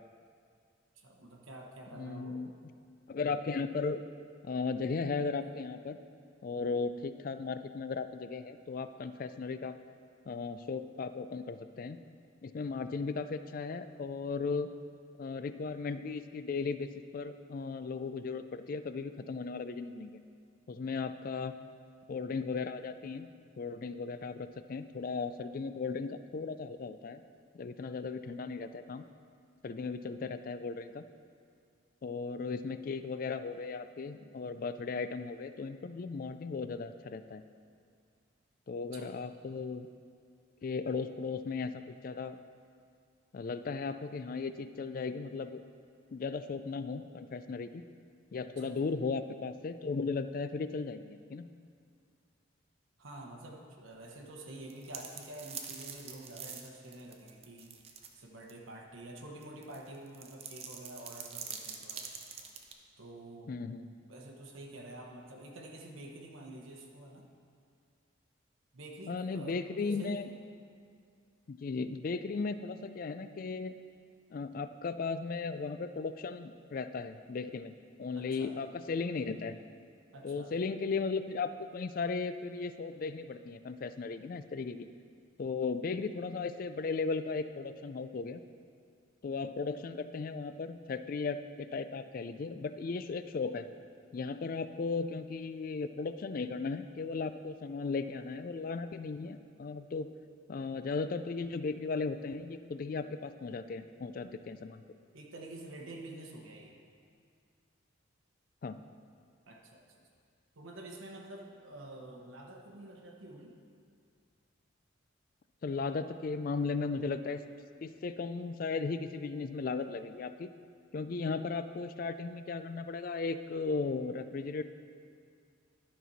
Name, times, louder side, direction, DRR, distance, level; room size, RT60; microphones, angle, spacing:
voice 1, 0.9-2.4 38.9-39.2 48.6-48.8 53.0-57.8 58.1-62.1 63.0-63.5 64.1-67.3 68.7-70.3 78.2-78.6 80.1-80.5 105.1-106.8 109.5-110.1 110.6-113.6, right 1 dB, 80° right, 1 dB, 1.0 m, -48 dB
voice 2, 1.9-2.5 3.1-4.0 4.4-6.0 6.4-9.8 10.3-12.0 12.4-14.7 15.2-20.2 20.7-21.6 22.1-23.3 23.6-27.2 27.5-29.0 29.6-31.0 32.0-37.4 38.7-39.9 40.6-42.4 43.3-45.6 46.1-47.9 48.3-51.5 63.5-63.9 69.1-70.2 71.5-73.7 74.3-77.7 78.0-79.6 80.2-84.9 85.4-88.4 89.2-93.6 94.1-100.1 100.5-104.8 108.6-108.8 115.6-117.4 117.8-120.5 120.9-124.6, left 4 dB, 45° left, 11 dB, 0.3 m, -36 dB
sound 1, 54.6-58.1 58.5-58.6 59.4-62.7, right 6 dB, 30° right, 0.5 m, -45 dB
11.5 x 5.9 x 4.1 m, 2.2 s
head